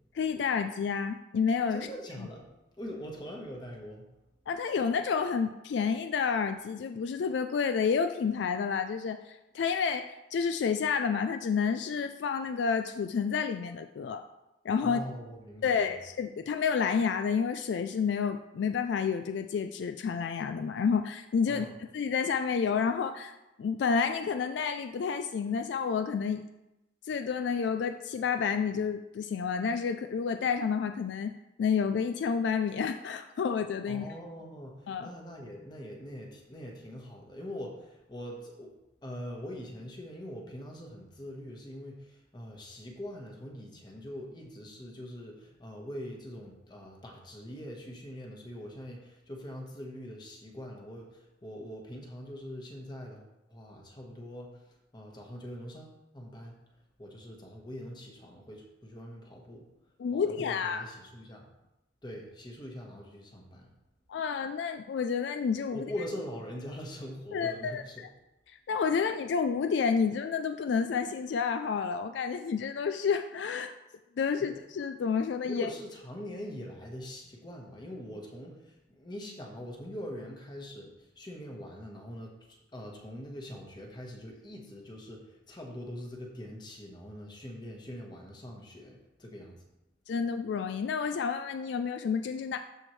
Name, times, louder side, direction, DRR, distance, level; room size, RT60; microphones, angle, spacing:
voice 1, 0.1-1.9 2.2-2.3 4.5-14.2 14.6-15.0 15.6-26.4 27.0-31.3 31.6-34.1 34.9-35.1 60.0-60.9 64.1-65.9 67.3-68.1 68.7-73.7 74.2-75.7 90.1-92.6, left 6 dB, 70° left, 8 dB, 0.3 m, -30 dB
voice 2, 1.7-4.0 14.8-16.0 21.5-21.7 33.9-38.7 39.0-53.2 53.5-54.6 54.9-56.6 57.0-59.7 60.1-61.5 62.0-63.7 65.7-68.1 74.4-74.5 75.4-89.6, equal, 25° left, 0 dB, 1.2 m, -43 dB
12.5 x 4.4 x 3.2 m, 0.96 s
head